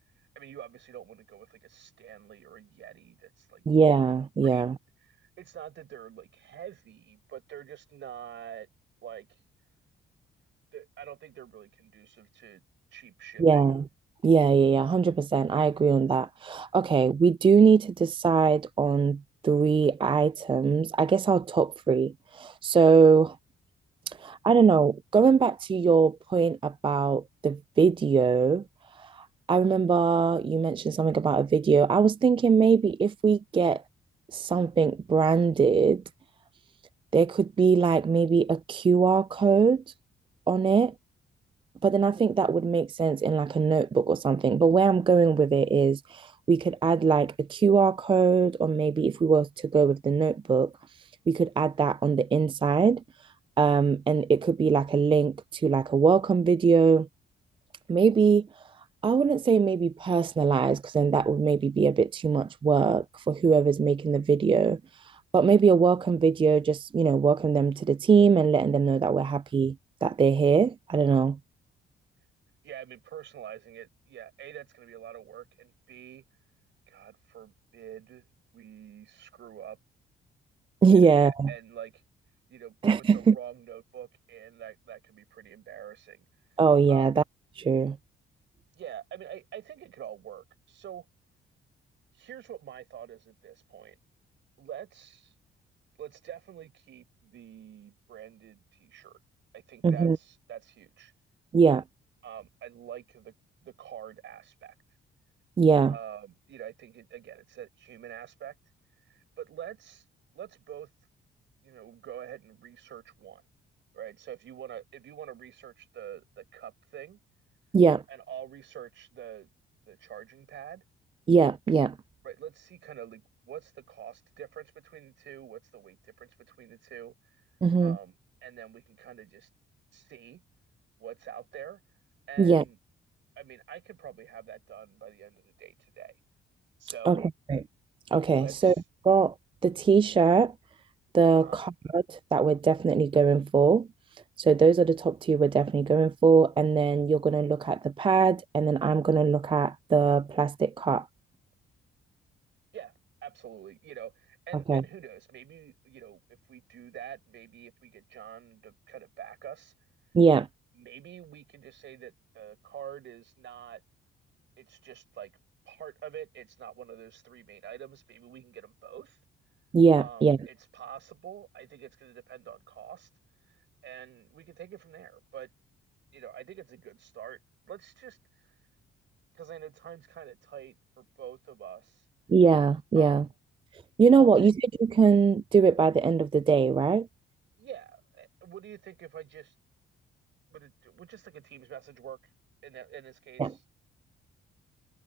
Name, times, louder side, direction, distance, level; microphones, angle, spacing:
voice 1, 0.4-3.6 4.4-4.7 5.1-8.7 9.0-9.4 10.7-12.6 12.9-13.7 72.6-76.2 76.9-78.3 78.5-79.8 80.9-82.0 82.5-86.3 86.9-87.2 88.7-91.1 92.1-94.0 94.6-95.3 96.0-99.2 99.5-101.1 102.2-103.3 103.6-104.8 105.9-108.6 109.1-110.0 110.3-110.9 111.6-113.4 113.9-117.2 118.1-119.5 119.9-120.8 122.2-127.4 127.8-128.1 128.4-129.5 129.9-130.4 131.0-131.8 132.3-132.8 133.4-136.2 136.8-137.3 138.3-138.8 141.3-141.5 152.7-152.9 153.2-159.7 160.7-163.8 164.6-165.3 165.7-169.2 169.9-173.1 173.5-175.5 176.1-178.5 179.3-182.0 183.0-183.3 184.2-184.5 187.6-189.5 190.5-192.2 192.6-193.6, right 10 dB, 70° right, 5.6 m, -45 dB
voice 2, 3.7-4.7 13.4-13.8 14.2-23.4 24.1-28.6 29.0-33.8 34.3-36.0 37.1-39.8 40.5-40.9 41.8-50.7 51.3-53.0 53.6-57.1 57.9-58.5 59.0-64.8 65.3-69.8 70.0-71.4 80.8-81.5 82.8-83.4 86.6-87.2 87.6-88.0 99.8-100.2 101.5-101.8 105.6-105.9 117.7-118.0 121.3-122.0 127.6-128.0 132.4-132.6 137.0-137.6 138.1-138.7 139.0-139.3 139.6-140.5 141.1-143.9 144.4-151.1 154.7-154.8 160.1-160.5 169.7-170.4 182.3-183.3 184.0-187.1 193.4-193.5, right 6 dB, 25° right, 0.4 m, -22 dB
cardioid pair, 90°, 20 cm